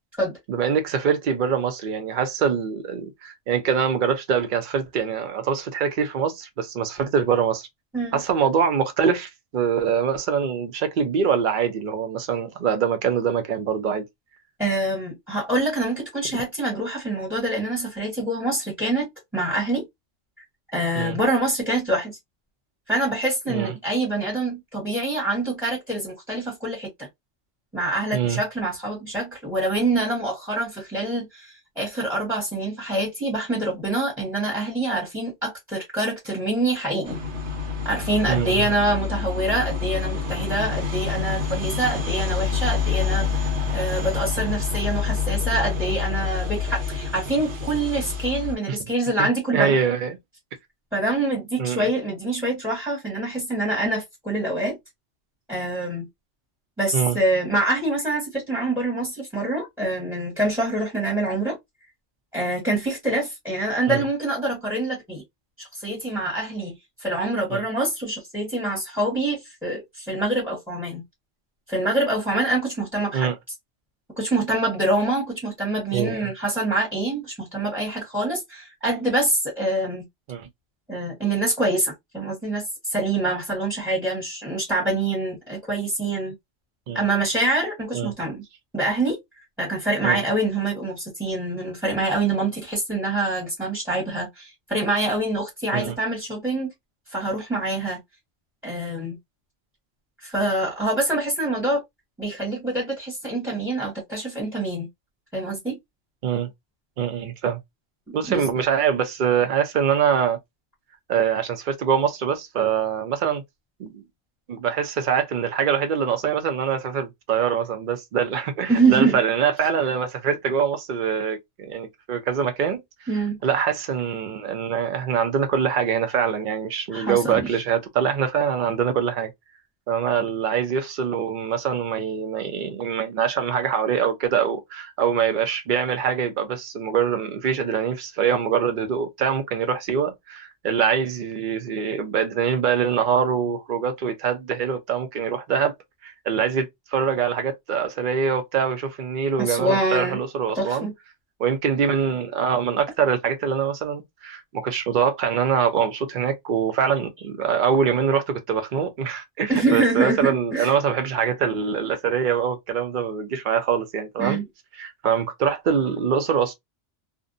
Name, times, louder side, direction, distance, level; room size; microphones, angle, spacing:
voice 1, 0.5-7.7 8.1-14.0 20.9-21.2 23.5-23.7 28.1-28.4 38.3-38.7 48.7-48.8 49.2-49.3 49.5-50.2 51.6-51.9 56.9-57.2 63.9-64.0 67.5-67.6 73.1-73.4 75.9-76.3 80.3-80.5 86.9-87.1 87.9-88.1 90.0-90.2 95.7-95.9 106.2-106.5 107.0-107.6 108.1-110.4 111.1-113.4 113.8-114.0 114.5-122.8 123.1-129.3 129.9-145.7 146.0-150.9 151.4-164.4 164.8-166.5, right 7 dB, 55° right, 0.7 m, -24 dB
voice 2, 14.6-19.9 20.7-22.2 22.9-27.1 27.7-37.2 37.8-49.8 50.9-54.8 55.5-56.1 56.8-61.6 62.3-65.2 65.6-66.7 67.0-71.0 71.7-73.3 74.2-80.0 80.9-86.3 86.9-88.4 88.7-89.2 89.6-96.7 97.1-98.0 98.6-99.2 100.2-101.8 102.2-104.9 105.3-105.8 108.3-108.5 118.7-119.2 123.1-123.4 126.9-127.5 149.4-150.2 150.5-150.9 159.5-160.7 164.2-164.4, right 2 dB, ahead, 1.0 m, -25 dB
sound 1, 37.0-48.5, left 6 dB, 70° right, 1.1 m, -27 dB
2.6 x 2.1 x 2.5 m
omnidirectional pair, 1.2 m